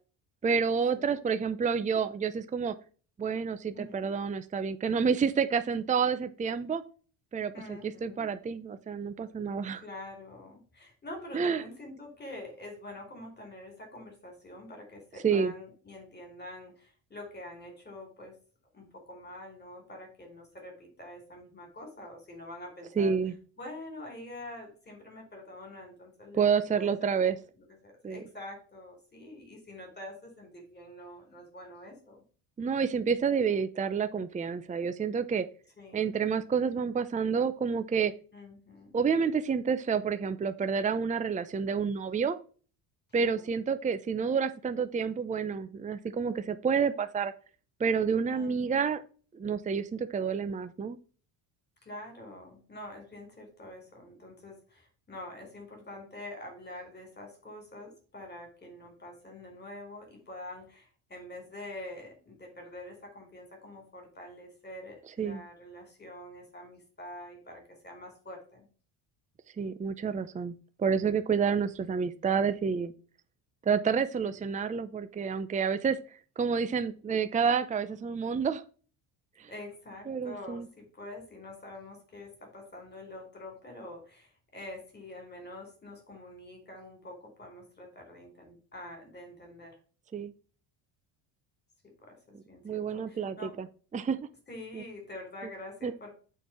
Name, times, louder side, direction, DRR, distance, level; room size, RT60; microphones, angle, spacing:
voice 1, 0.4-2.7 3.2-6.8 7.3-9.8 11.3-11.6 15.2-15.5 23.0-23.3 26.3-27.3 28.0-28.2 32.6-35.5 35.9-38.1 38.9-42.4 43.1-47.3 47.8-49.0 49.3-51.0 65.2-65.4 69.6-72.9 73.6-76.0 76.4-78.6 79.4-79.5 80.1-80.7 90.1-90.3 92.6-93.7 93.9-94.2 94.7-94.8 95.8-95.9, right 6 dB, 15° right, 11 dB, 0.6 m, -29 dB
voice 2, 3.7-4.1 7.5-8.2 9.8-18.4 18.7-23.2 23.6-32.2 35.8-36.0 38.3-38.9 43.2-43.5 48.3-48.8 51.8-68.7 71.5-71.9 74.2-74.5 79.5-89.8 92.0-93.6 94.5-96.1, left 1 dB, 25° left, 3 dB, 4.2 m, -46 dB
8.6 x 4.7 x 6.3 m, 0.39 s
cardioid pair, 110°, 43 cm